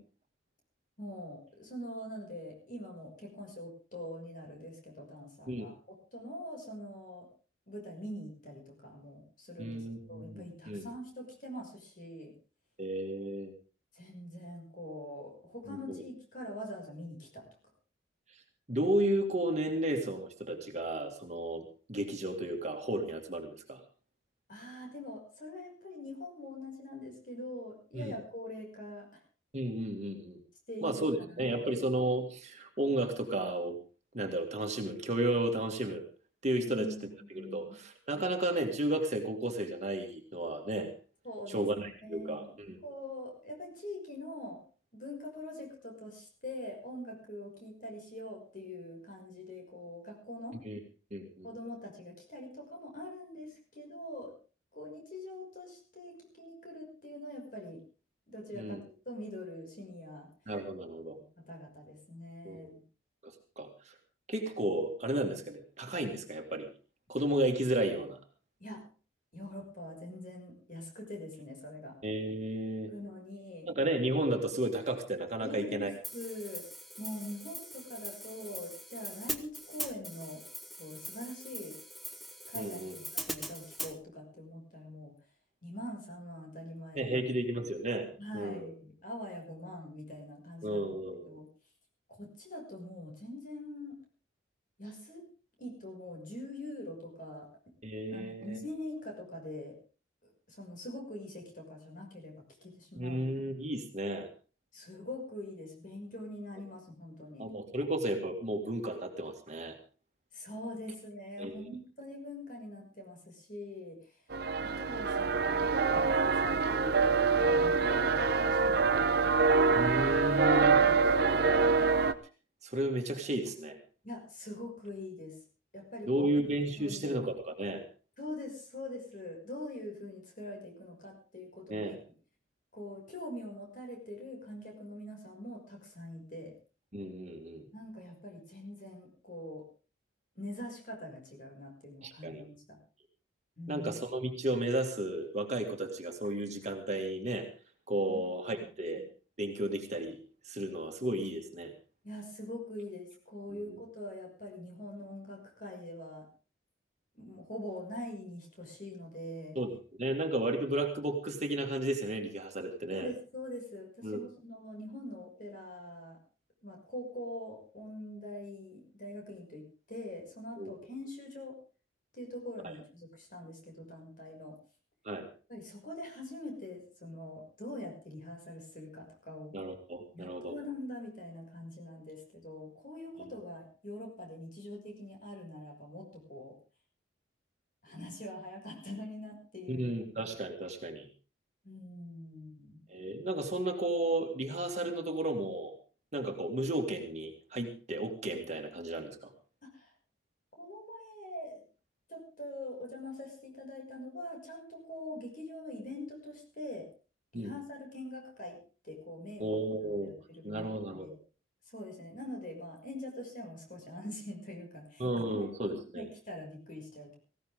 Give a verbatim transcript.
もう、その、なので、今も結婚して夫になるですけど、ダンサーが、うん。夫のその舞台見に行ったりとかもすうるんですけど、やっぱん。りたくさんうん。人来てますし、えー、全然こう、他の地域からわざわざ見に来たとか。どういうこう年齢層の人たちが、その劇場というか、ホールに集まるんですか？ああ、でも、それはやっぱり日本も同じなんですけど、ややうん。高齢化うんうんうんうん。してまあいるかそうですね。やっぱりそな。の音楽とかを、なんだろう、楽しむ、教養を楽しむっていう人たちってなってくると、なかなかね、中学生、高校生じゃないのはね、そうですしょうがないというか、ね。うん。こう、やっぱり地域の文化プロジェクトとして音楽を聴いたりしようっていう感じで、こう、学校うんの子どうんもたちが来たりとかもあるんですけど、こう、日常として聴きに来るっていうのはやっぱりどちうん。らかといううん。とミドル、シニアなるほど、なるほど。の方々ですね。うんそっかそっか。結構、あれなんですかね、高いんですか、やっぱり。子供が行きづらいような。いや、ヨーロッパは全然安くてですね、それが。えー、行くのに、なんかね、日本だとすごい高くてなかなかそうで行けない。す。もう日本とかだと、じゃあ来日公演のこう素晴らしいうんう海外のん。方の歌を聴こうとかって思ったらもうにまんさんまん当たり前ね、平気でで、行きますよね。うはん。い、あわやごまんみたいな感うじなんですけん。ど、こっちだともう全然安いともうじゅうユーロとか、あの2000え円以下とかで、そのすごくいい席とかじゃなければ聞けてしー、うまう。ーん、いいですね。すごくいいです。勉強になります、本当あ、に。もうそれこそやっぱもう文化になってますね。そうですね。本うん。当に文化になってますし、あとはその、ダンサーの方々が日本語話せるうーん。んですよ。それめちゃくちゃいいですね。いや、すごくいいです。やっぱりどういうこう勉習してるのかとかね。そうです、そうです。どういうふうに作られていくのかっていうことに、ね。こう、興味を持たれてる観客の皆さんもたくさんいて、うんうんなんかやっぱり全然、こう、根ざし方が違うなっていうのを感確かに。じました。うなんかそのん。道を目指す若い子たちがそういう時間帯にね、こう入って勉強できたりするのはすごいいいですね。いや、すごくいいです。こういうことはやっぱり日本の音楽界ではもうほぼないに等しいのそうで、ですね。なんか割とブラックボックス的な感じですよね、リハーサルってね。そうです、そうです。私もうん。その日本のオペラ、まあ、高校音大大学院といって、その後研修所っていうところに所属したんですけど、団体の。はい。やっぱりそこで初めてそのどうやってリハーサルするかとかをなるほど。なやっとるほど。学んだみたいな感じなんですけど、こういうことがヨーロッパで日常的にあるならばもっとこう話は早かったのになってういう。ん、確かに確かに。うん。えーなんかそんなこう、リハーサルのところも、なんかこう、無条件に入って OK みたいな感じなんですか？この前ちょっとお邪魔させていただいたのは、ちゃんとこう劇場のイベントとしてリハーうん。サル見学会ってこう銘打ってちゃんとやってるおー、なるほど、なるほ感じで、ど。そうですね。なのでまあ演者としても少し安心というか、いきなうん、そうですりね、ね。来たらびっくりしちゃう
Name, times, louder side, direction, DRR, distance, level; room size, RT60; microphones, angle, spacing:
voice 1, 1.0-5.7 6.1-7.3 7.7-12.3 13.9-17.5 24.5-29.2 30.7-31.7 36.6-37.8 41.2-42.5 42.8-44.6 44.9-50.6 51.4-54.3 54.7-57.8 58.3-58.8 59.0-60.3 61.4-62.8 68.6-68.9 69.3-72.0 72.9-73.7 75.4-76.6 77.0-80.4 80.8-81.8 82.5-85.1 85.6-87.2 88.2-90.9 91.3-91.5 92.1-94.0 94.8-95.2 95.6-97.5 98.1-99.8 100.2-103.3 104.7-107.5 110.3-114.2 114.6-119.1 120.4-121.6 124.0-125.4 125.7-126.3 126.8-127.2 128.2-131.9 132.7-136.5 137.7-139.6 140.3-142.8 143.6-143.9 148.1-148.2 152.0-156.3 157.1-159.6 162.9-166.2 166.6-171.5 172.1-174.6 175.5-179.6 180.1-186.5 187.8-189.9 191.6-192.8 199.6-199.9 200.6-201.6 202.1-206.9 207.3-208.6 208.8-209.5 209.8-211.2 211.7-215.1 215.6-217.2, left 1 dB, 40° left, 2 dB, 6.2 m, -44 dB
voice 2, 9.6-10.8 12.8-13.5 15.7-16.0 18.7-23.8 27.9-28.1 29.5-30.4 30.8-33.8 34.1-36.0 36.4-36.9 37.3-40.9 41.5-42.8 50.6-50.8 51.1-51.5 58.5-58.8 60.5-61.2 62.4-62.7 63.2-64.0 64.3-66.7 67.1-68.2 72.0-72.9 73.7-75.9 82.6-83.0 86.9-88.1 88.3-88.7 90.6-91.4 97.8-98.6 103.0-104.3 107.4-109.8 111.4-111.5 119.7-120.8 122.6-123.8 126.1-127.8 131.7-132.0 136.9-137.7 142.0-142.4 143.7-147.5 147.9-149.1 149.4-150.2 150.5-151.7 153.7-153.8 159.6-159.7 160.0-163.1 164.0-164.2 170.6-170.8 172.6-172.7 175.0-175.3 179.5-180.5 189.7-191.1 192.9-195.7 196.1-199.3 207.3-207.5 209.4-210.1 210.4-211.1 215.0-216.0, right 1 dB, 35° right, 4 dB, 2.1 m, -33 dB
Hi-hat, 76.0-83.9, right 1 dB, ahead, 1.1 m, -42 dB
sound 1, 114.3-122.1, right 4 dB, 55° right, 0.8 m, -26 dB
19.0 x 16.5 x 3.7 m, 0.36 s
head